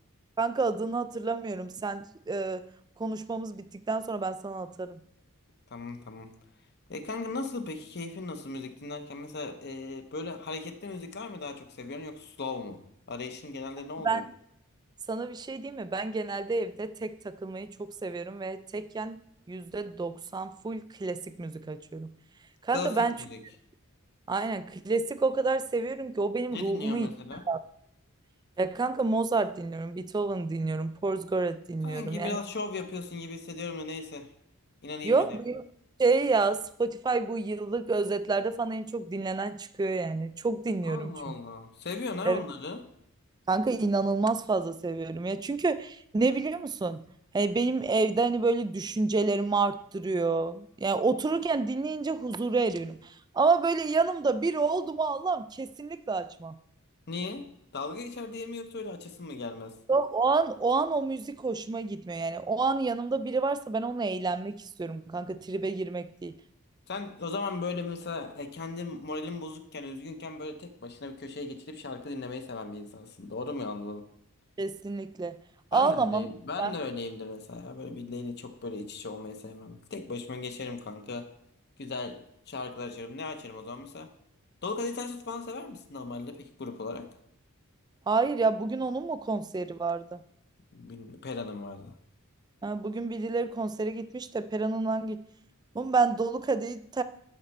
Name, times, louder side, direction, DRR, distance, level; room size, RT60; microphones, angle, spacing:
voice 1, 0.4-2.6 3.0-5.0 14.0-14.2 15.1-17.7 18.0-19.2 19.5-22.1 22.6-23.1 24.3-27.1 27.5-27.6 28.6-32.4 35.0-35.6 36.0-41.4 42.2-42.4 43.5-47.0 47.3-56.6 59.9-66.3 74.6-75.4 75.7-76.3 76.6-76.7 88.1-90.2 92.6-95.2 95.7-97.0, right 3 dB, 20° right, 13 dB, 0.3 m, -29 dB
voice 2, 5.7-6.3 6.9-12.8 13.1-14.2 22.7-23.4 26.5-27.5 31.8-34.3 34.8-35.4 40.8-42.8 57.1-57.5 57.7-59.7 66.9-74.1 75.7-81.3 81.8-84.1 84.6-87.1 90.7-91.9, left 3 dB, 50° left, 8 dB, 0.8 m, -37 dB
11.5 x 4.3 x 4.1 m, 0.74 s
head